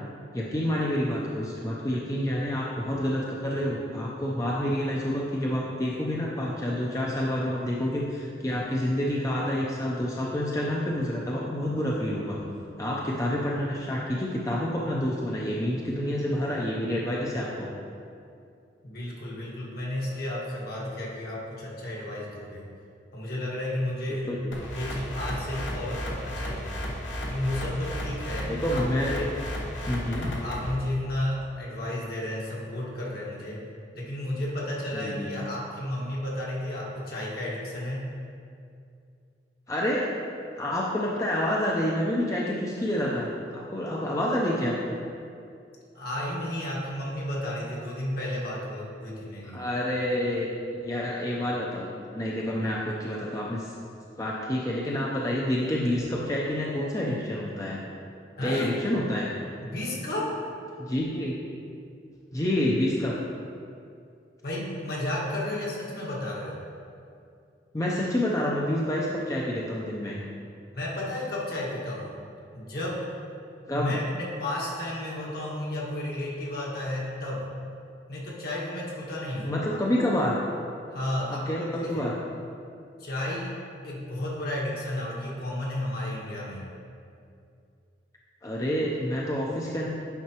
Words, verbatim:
यकीन मानिए मेरी बात को, इस बात को यकीन जाने आप बहुत गलत कर रहे हो। आपको बाद में रियलाइज़ होगा कि जब आप देखोगे ना पाँच चार दो चार साल बाद जब आप देखोगे कि आपकी ज़िंदगी का आधा एक साल दो साल तो इंस्टाग्राम पे गुज़रा, तब आपको बहुत बुरा फ़ील होगा। आप किताबें पढ़ना स्टार्ट कीजिए, किताबों को अपना दोस्त बनाइए, मीम्स की दुनिया से बाहर आइए, मेरी एडवाइस है आपको। बिल्कुल बिल्कुल, मैंने इसलिए आपसे बात किया कि आप कुछ अच्छा एडवाइस दोगे। और मुझे लग रहा है कि मुझे बिल्कुल। वो चीज़ आज से ही फॉलो करना चाहिए। लेकिन वो सब तो ठीक है, देखो मैं आप हुँ, हुँ। आप मुझे इतना एडवाइस दे रहे हैं, सपोर्ट कर रहे हैं मुझे, लेकिन मुझे पता चला जी, है जी, कि जी। आपकी मम्मी बता रही थी आपको चाय का एडिक्शन है। अरे! आपको लगता है आवाज़ आ गई, मैंने भी चाय की चुस्की ले रहा था। आपको अब आवाज़ आ गई क्या आपको? आई नहीं, आपकी मम्मी बता रही थी, दो दिन पहले बात हुआ हुई थी मेरी। अरे! यार एक बात बताओ, नहीं देखो मैं आपको एक चीज़ बताता हूँ, आपने स बात ठीक है, लेकिन आप बताइए दिन के बीस कप चाय पीना कौन-सा एडिक्शन होता है? क्या ये हैं? एडिक्शन होता है? बीस कप? जी, जी बीस कप। भाई, मजाक कर रहे हो या सच में बता रहे हो? मैं सच्ची बता रहा हूँ, मैं बीस बाईस कप चाय पी लेता हूँ दिन में। मैं पता है कब चाय पीता हूँ? जब मैं कब? अपने पास टाइम में होता हूँ या कोई रिलेटिव आता है तब। नहीं तो चाय को मैं छूता नहीं हूँ। मतलब कभी-कभार? हाँ, आप कह रहे हो देखिए, कभी-कभार? चाय एक बहुत बड़ा एडिक्शन है और ये कॉमन है हमारे इंडिया में। अरे! मैं तो ऑफ़िस के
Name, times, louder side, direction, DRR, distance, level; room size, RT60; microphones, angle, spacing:
voice 1, 0.3-12.4 12.8-17.7 24.3-24.5 28.5-29.2 29.9-30.3 34.9-35.3 39.7-40.0 40.6-44.9 49.5-50.5 50.8-53.7 54.2-57.8 58.4-59.3 60.8-61.4 62.3-63.2 67.7-70.2 73.7-74.0 79.4-80.3 81.3-82.1 88.4-89.9, left 1 dB, 20° left, -4 dB, 0.5 m, -28 dB
voice 2, 18.8-22.7 23.1-24.3 24.7-26.8 27.2-29.3 30.2-33.6 33.9-38.1 45.9-49.7 58.4-58.7 59.6-60.4 64.4-66.6 70.7-72.2 72.5-73.1 73.7-77.5 78.1-80.1 80.9-82.1 83.0-83.6 83.8-86.7, left 1 dB, 55° left, -5 dB, 1.5 m, -32 dB
sound 1, 24.5-30.7, equal, 80° left, 1.0 m, -34 dB
9.2 x 5.7 x 2.9 m, 2.4 s
head